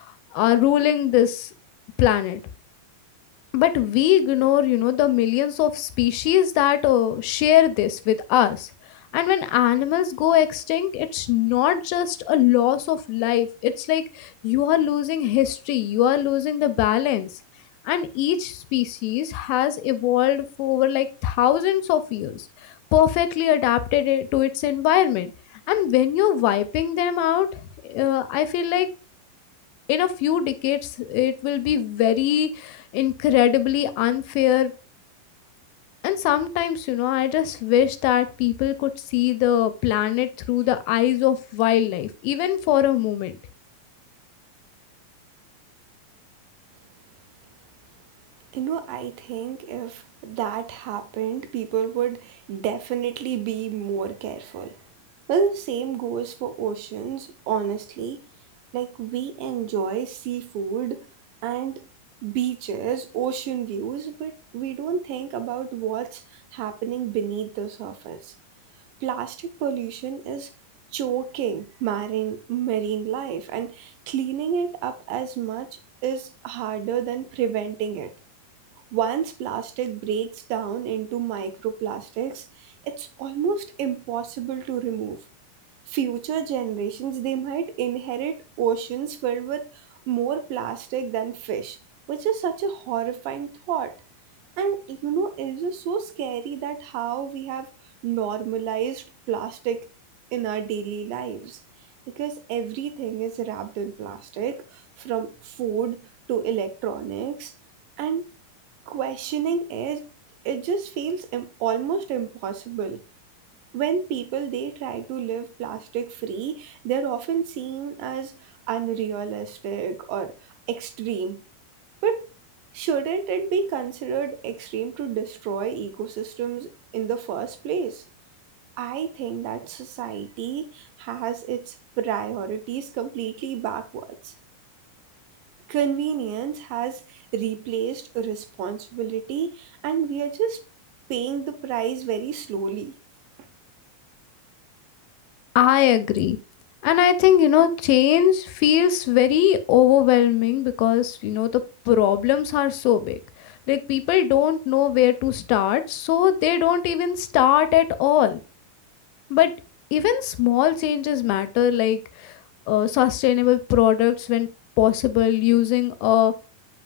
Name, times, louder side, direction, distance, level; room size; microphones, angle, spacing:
voice 1, 0.3-1.5 2.0-2.4 3.5-8.7 9.1-17.3 17.9-22.5 22.9-25.3 25.7-27.5 27.9-28.9 29.9-34.7 36.0-43.4 145.6-146.4 146.8-153.2 153.7-158.4 159.3-159.5 159.9-162.3 162.7-164.5 164.8-166.3, left 12 dB, 85° left, 2.4 m, -21 dB
voice 2, 48.5-54.8 55.3-58.2 58.7-61.1 61.4-61.9 62.2-68.3 69.0-70.5 70.9-78.1 78.9-85.2 85.9-91.8 92.1-94.0 94.6-97.7 98.0-99.9 100.3-101.6 102.1-106.0 106.3-107.5 108.0-108.2 108.9-110.1 110.5-113.0 113.7-120.3 120.7-121.4 122.0-122.2 122.7-128.0 128.8-134.3 135.7-140.6 141.1-143.0, right 8 dB, 80° right, 2.3 m, -29 dB
7.8 x 5.1 x 2.4 m
omnidirectional pair, 4.1 m